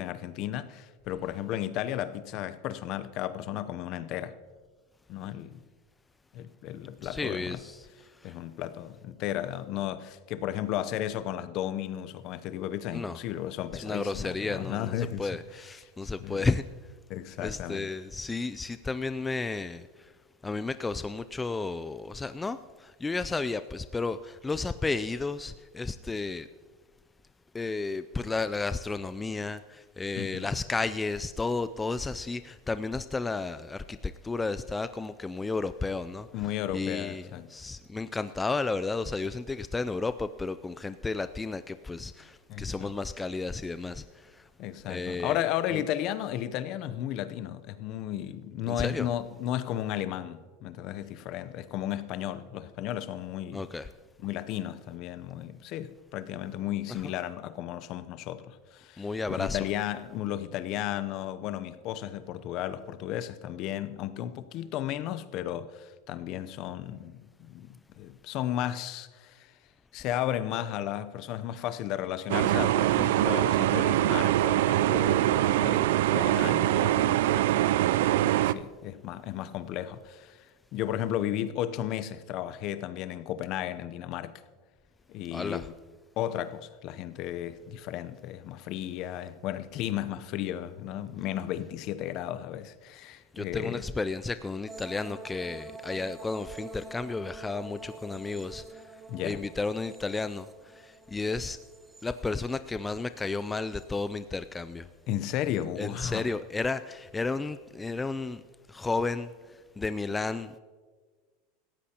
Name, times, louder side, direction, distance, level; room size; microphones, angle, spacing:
voice 1, 0.0-4.4 5.1-5.6 6.3-7.6 8.2-15.3 16.2-16.4 17.1-17.9 30.2-30.5 36.3-37.5 42.5-43.0 44.6-53.7 54.2-69.5 69.9-77.7 78.1-80.5 80.7-84.3 85.1-85.7 86.2-93.9 99.1-99.4 105.1-106.3, left 11 dB, 50° left, 0.7 m, -34 dB
voice 2, 7.0-8.4 12.9-13.2 13.7-16.6 17.4-20.1 20.4-26.5 27.5-36.3 36.7-44.5 44.8-45.4 45.7-45.8 48.7-49.1 53.5-53.9 56.9-57.1 59.0-59.6 85.3-85.7 93.3-101.6 102.0-104.9 105.8-108.4 108.7-110.6, left 3 dB, 10° left, 0.4 m, -33 dB
sound 1, 72.3-78.5, right 14 dB, 75° right, 0.3 m, -24 dB
sound 2, 94.7-102.8 103.3-104.1 105.3-105.6, right 3 dB, 10° right, 0.8 m, -47 dB
18.5 x 15.0 x 2.9 m
supercardioid pair, 125°, 0 cm